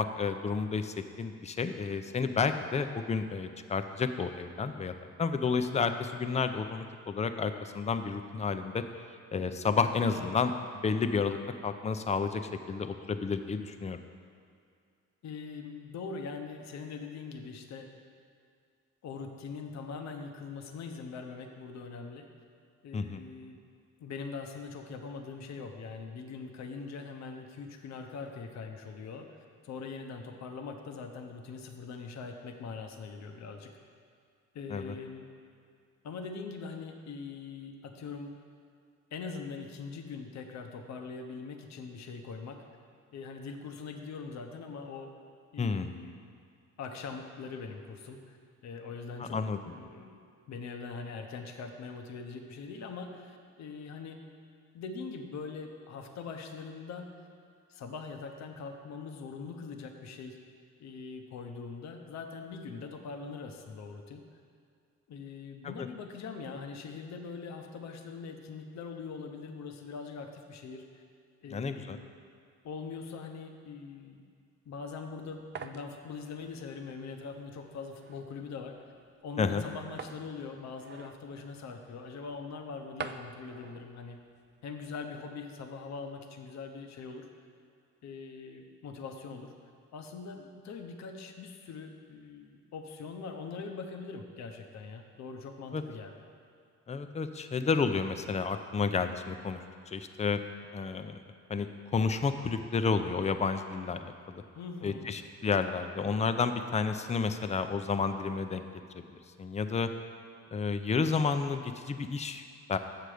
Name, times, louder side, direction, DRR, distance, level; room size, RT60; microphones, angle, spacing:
voice 1, 0.0-4.9 5.2-8.8 9.3-10.5 10.8-11.4 11.6-12.4 12.7-14.0 22.9-23.2 34.7-34.9 45.6-45.9 49.2-49.6 65.6-65.9 71.5-72.0 79.4-79.6 95.7-95.8 96.9-99.6 99.9-100.4 100.7-101.2 101.5-104.4 104.8-108.6 108.9-109.0 109.4-109.9 110.5-112.8, left 5 dB, 25° left, 8 dB, 0.5 m, -31 dB
voice 2, 10.1-10.4 15.2-17.9 19.0-22.3 22.8-23.6 24.0-29.4 29.6-33.7 34.5-35.3 36.0-38.3 39.1-42.6 43.1-45.1 45.5-46.2 46.8-48.4 48.6-50.2 50.5-54.2 54.7-57.1 57.7-60.4 60.8-64.3 65.1-71.0 71.4-72.1 72.6-74.2 74.7-78.7 79.2-84.2 84.6-87.3 88.0-89.5 89.9-96.1 104.5-105.1, left 4 dB, 65° left, 5 dB, 0.8 m, -42 dB
sound 1, 74.6-85.1, right 6 dB, 35° right, 0.4 m, -49 dB
7.8 x 6.6 x 4.9 m, 2.3 s
cardioid pair, 90°, 30 cm